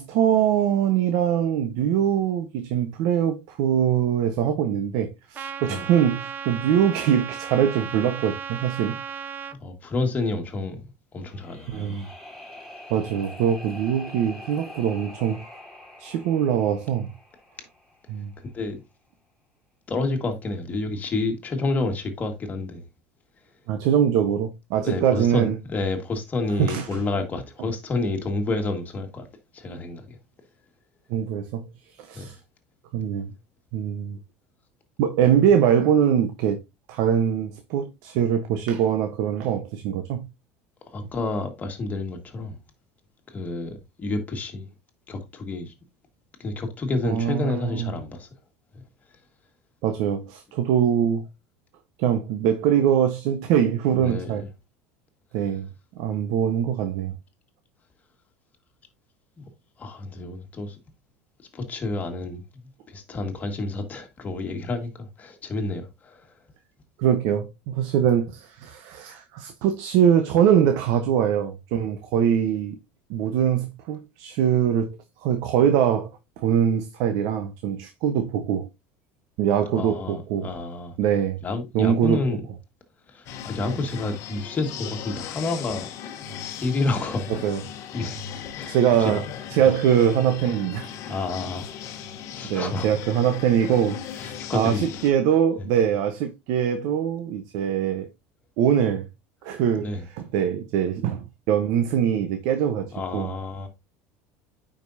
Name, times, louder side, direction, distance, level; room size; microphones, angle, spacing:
voice 1, 0.0-9.0 11.7-12.1 12.9-15.4 16.0-17.1 18.1-18.3 23.7-25.6 26.6-26.9 31.1-31.7 32.0-32.4 32.9-33.3 33.7-34.2 35.0-36.6 36.9-40.3 47.0-47.9 49.8-51.2 52.0-54.4 55.3-55.7 56.0-57.1 67.0-72.8 73.1-76.1 76.4-78.7 79.4-80.5 81.0-81.4 81.7-82.2 87.4-87.6 88.7-89.2 89.5-90.9 92.4-98.1 98.6-99.1 99.4-99.9 100.1-103.3, right 9 dB, 65° right, 0.9 m, -23 dB
Trumpet, 5.3-9.6, right 7 dB, 30° right, 0.5 m, -36 dB
voice 2, 9.6-10.9 11.1-12.0 18.5-18.8 19.9-22.9 24.8-29.3 29.5-30.2 32.1-32.3 40.9-42.6 43.3-44.7 45.1-45.7 46.4-48.3 54.0-54.5 59.8-60.8 61.5-62.4 62.9-66.3 79.8-80.9 81.4-82.4 83.1-85.9 86.6-87.4 87.9-88.2 88.6-89.2 91.1-91.9 92.3-92.9 94.1-94.9 95.6-95.7 99.8-100.0 102.9-103.7, left 3 dB, 25° left, 1.8 m, -29 dB
sound 1, 11.2-18.3, left 1 dB, 5° right, 4.5 m, -44 dB
sound 2, 83.3-95.1, left 8 dB, 55° left, 1.1 m, -37 dB
9.1 x 5.2 x 2.7 m
supercardioid pair, 130°, 6 cm